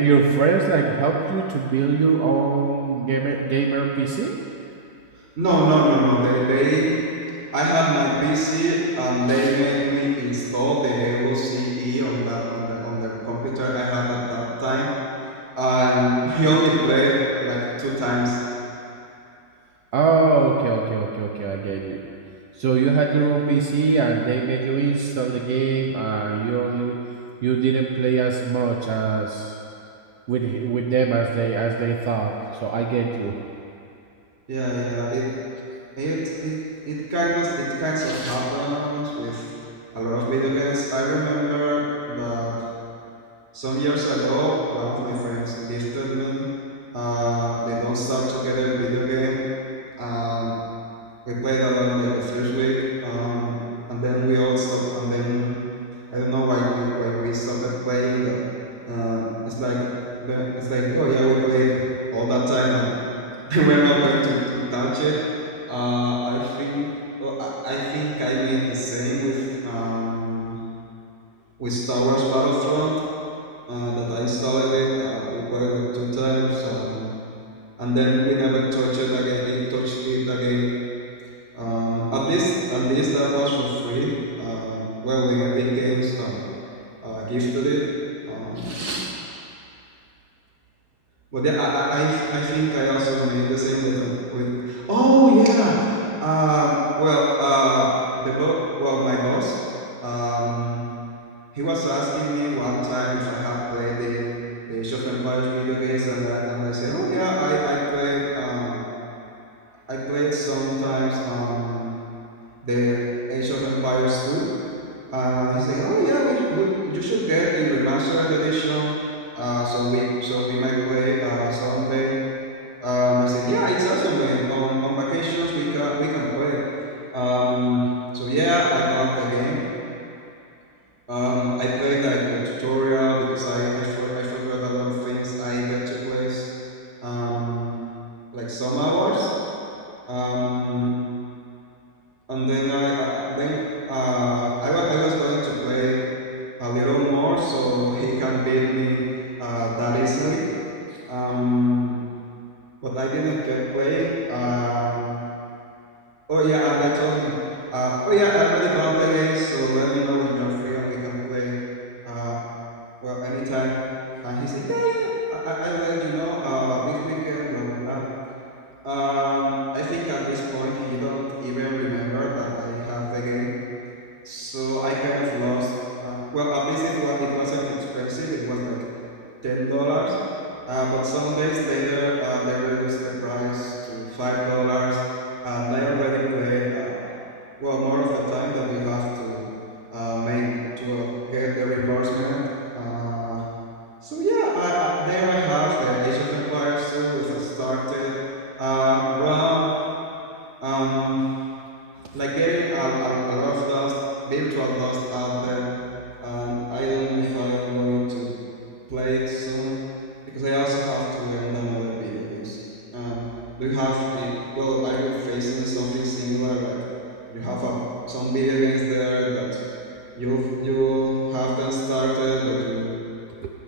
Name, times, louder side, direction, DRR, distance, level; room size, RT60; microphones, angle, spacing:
voice 1, 0.0-4.4 9.3-9.5 19.9-22.0 22.6-27.0 27.4-29.6 30.3-33.4 38.0-38.4 88.6-89.1, right 5 dB, 65° right, 1 dB, 1.2 m, -22 dB
voice 2, 5.4-6.9 7.5-14.9 15.6-18.4 34.5-35.3 36.0-36.6 36.9-39.4 39.9-42.5 43.5-46.4 46.9-49.4 50.0-50.5 51.3-53.5 53.9-55.5 56.1-58.4 58.9-59.8 60.2-61.7 62.1-62.9 63.4-65.2 65.7-66.9 67.2-70.6 71.6-73.0 73.7-77.1 77.8-80.7 81.5-84.1 84.4-86.4 87.0-87.8 88.3-88.9 91.3-97.9 98.2-99.6 100.0-100.9 101.5-104.2 104.7-108.9 109.9-111.9 112.6-113.0 113.3-114.5 115.1-118.9 119.4-122.1 122.8-126.6 127.1-127.9 128.1-129.6 131.1-136.5 137.0-137.7 138.3-139.3 140.1-140.9 142.3-143.6 143.9-146.0 146.6-149.0 149.4-150.4 151.1-152.0 152.8-155.0 156.3-157.3 157.7-161.5 162.0-162.4 163.0-163.8 164.2-168.0 168.8-173.5 174.2-175.7 176.0-178.8 179.4-180.1 180.7-185.0 185.4-187.0 187.6-189.4 189.9-190.4 190.8-192.4 192.7-193.4 194.0-198.1 198.6-199.7 200.6-201.3 202.1-203.9 204.3-205.7 206.2-208.3 208.9-209.8 210.3-212.6 212.9-213.2 213.6-216.8 217.3-217.8 218.1-219.5 220.2-222.9, right 1 dB, 35° right, -5 dB, 1.8 m, -23 dB
12.5 x 5.0 x 8.9 m, 2.6 s
omnidirectional pair, 2.0 m